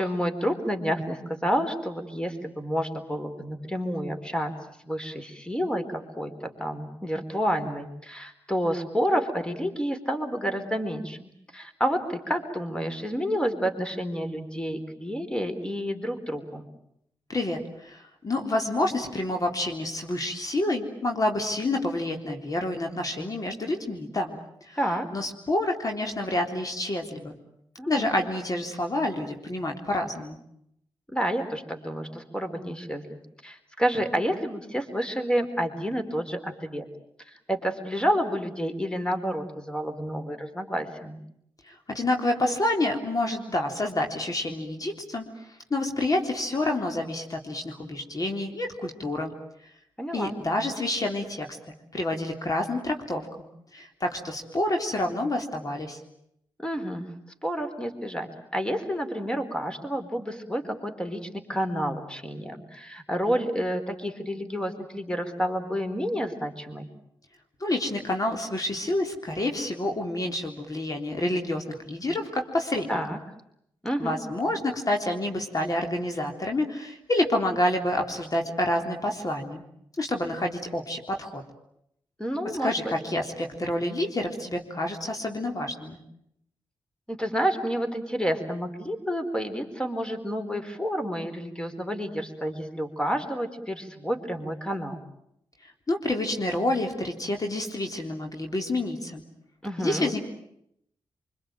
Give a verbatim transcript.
Мой друг на днях мне сказал, что вот если бы можно было бы напрямую общаться с высшей силой какой-то там виртуальной, то споров о религии стало бы гораздо меньше. А вот ты как думаешь, изменилось бы отношение людей к вере и друг к другу? Привет. Ну, возможность прямого общения с высшей силой могла бы сильно повлиять на веру и на отношения между людьми, да. Так. Но споры, конечно, вряд ли исчезли бы. Даже одни и те же слова люди понимают по-разному. Да, я тоже так думаю, что споры бы не исчезли. Скажи, а если бы все слышали один и тот же ответ, это сближало бы людей или наоборот вызывало бы новые разногласия? Одинаковое послание может, да, создать ощущение единства, но восприятие все равно зависит от личных убеждений и от культуры. И Поняла. даже священные тексты приводили к разным трактовкам. Так что споры все равно бы оставались. Мгм. Споров не избежать. А если, например, у каждого был бы свой какой-то личный канал общения, роль э, таких религиозных лидеров стала бы менее значимой? Ну, личный канал с высшей силой, скорее всего, уменьшил бы влияние религиозных лидеров как посредников. Так. Мгм. Возможно, кстати, они бы стали организаторами или помогали бы обсуждать разные послания, ну, чтобы находить общий подход. Ну, Вот может скажи, быть. какие аспекты роли лидеров тебе кажутся особенно важными? Ну, ты знаешь, мне вот интересно, могли бы появиться, может, новые формы религиозного лидерства, если у каждого теперь свой прямой канал? Ну, привычные роли и авторитеты действительно могли бы измениться. Здесь Мгм. возникает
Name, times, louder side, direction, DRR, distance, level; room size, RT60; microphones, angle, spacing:
voice 1, 0.0-4.5 4.8-16.7 24.8-25.1 27.8-28.1 31.1-36.9 37.2-41.2 50.0-50.3 56.6-57.1 57.4-66.9 72.9-73.2 73.8-74.2 82.2-82.9 87.1-95.0 99.6-100.1, equal, 10° left, 6 dB, 4.5 m, -29 dB
voice 2, 17.3-24.4 24.7-24.8 25.1-27.3 27.9-30.4 41.6-49.3 50.1-51.5 51.9-53.3 53.7-56.0 67.6-73.0 74.0-79.6 80.0-81.4 82.6-86.0 95.6-99.2 99.8-100.2, left 1 dB, 40° left, 3 dB, 3.7 m, -28 dB
25.0 x 24.5 x 9.2 m, 0.75 s
supercardioid pair, 45°, 9 cm